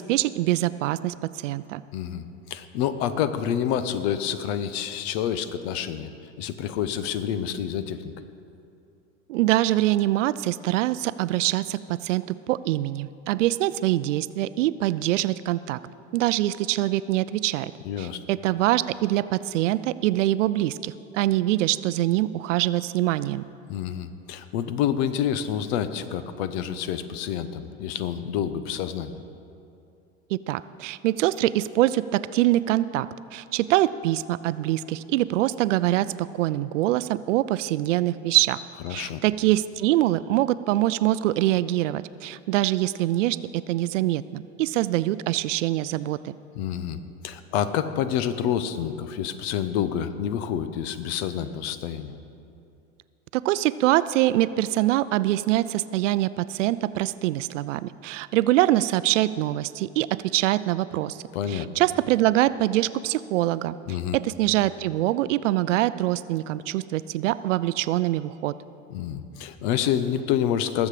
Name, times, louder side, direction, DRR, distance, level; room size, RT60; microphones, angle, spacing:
voice 1, 0.0-1.8 9.3-15.8 16.1-17.7 18.0-23.4 30.3-38.6 38.9-46.4 53.3-61.2 61.5-63.8 64.1-68.5, right 15 dB, 70° right, 16 dB, 0.5 m, -24 dB
voice 2, 1.9-6.1 6.4-8.1 17.8-18.2 23.7-29.2 38.8-39.2 46.5-47.0 47.2-52.1 61.3-61.7 63.9-64.2 68.9-70.9, left 9 dB, 60° left, 12 dB, 0.9 m, -28 dB
20.0 x 7.3 x 4.9 m, 2.7 s
hypercardioid pair, 80°, 38 cm